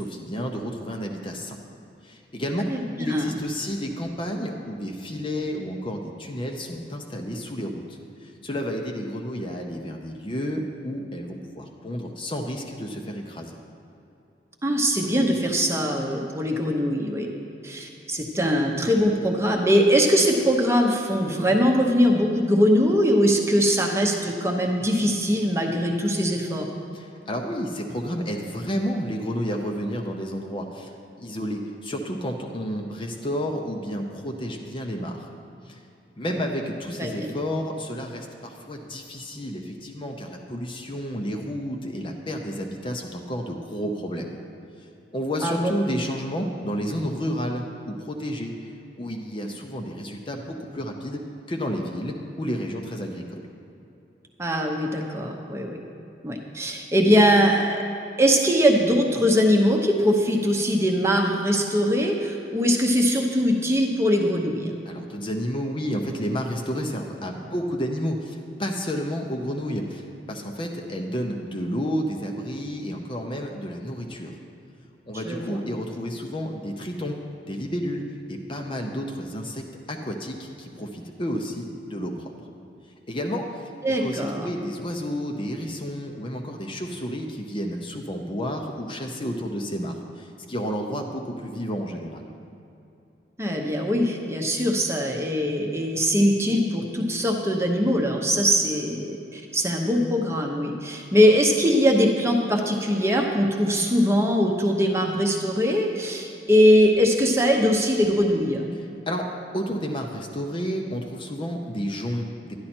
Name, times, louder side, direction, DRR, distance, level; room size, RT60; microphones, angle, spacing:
voice 1, 0.0-1.6 2.0-2.7 3.0-13.6 26.9-35.3 35.6-35.8 36.2-44.4 45.1-51.2 51.5-53.4 64.9-74.3 75.1-77.2 77.5-78.0 78.3-82.5 83.1-83.6 84.0-92.3 108.7-109.2 109.5-112.5, equal, 30° left, 2 dB, 0.7 m, -31 dB
voice 2, 14.6-17.3 17.6-26.7 37.0-37.3 45.4-45.7 54.4-55.8 56.2-57.8 58.2-64.7 75.2-75.6 83.8-84.5 93.4-108.7, equal, 15° right, 1 dB, 0.9 m, -21 dB
11.0 x 11.0 x 4.4 m, 2.7 s
head